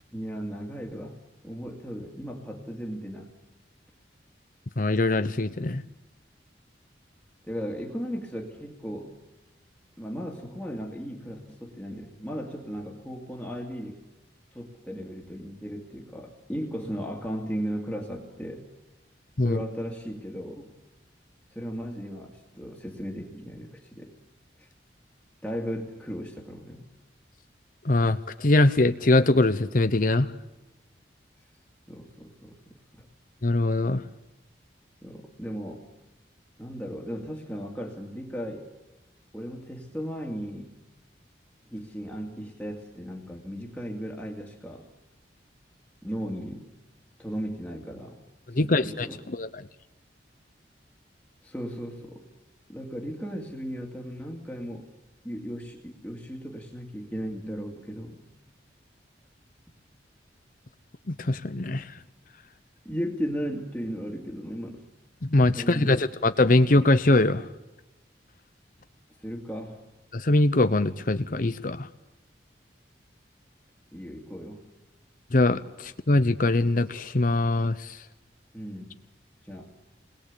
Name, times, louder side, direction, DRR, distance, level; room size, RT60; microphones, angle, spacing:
voice 1, 0.1-1.2 1.4-3.3 7.4-9.1 10.0-14.0 14.5-18.7 19.4-20.7 21.5-24.1 24.6-24.7 25.4-26.9 31.9-33.1 35.0-35.9 36.6-38.7 39.3-40.8 41.7-44.9 46.0-46.7 47.2-48.2 48.6-49.2 51.4-52.2 52.7-54.9 55.2-58.2 62.8-64.8 65.5-66.0 69.2-69.8 73.9-74.6 78.5-78.9 79.4-79.7, equal, 5° left, -1 dB, 2.4 m, -36 dB
voice 2, 4.8-5.8 19.4-19.6 27.8-30.3 33.4-34.0 48.5-49.1 49.3-49.6 61.1-61.9 65.2-67.5 70.1-71.9 75.3-78.0, left 2 dB, 50° left, 10 dB, 0.9 m, -22 dB
28.5 x 21.0 x 8.6 m, 1.0 s
head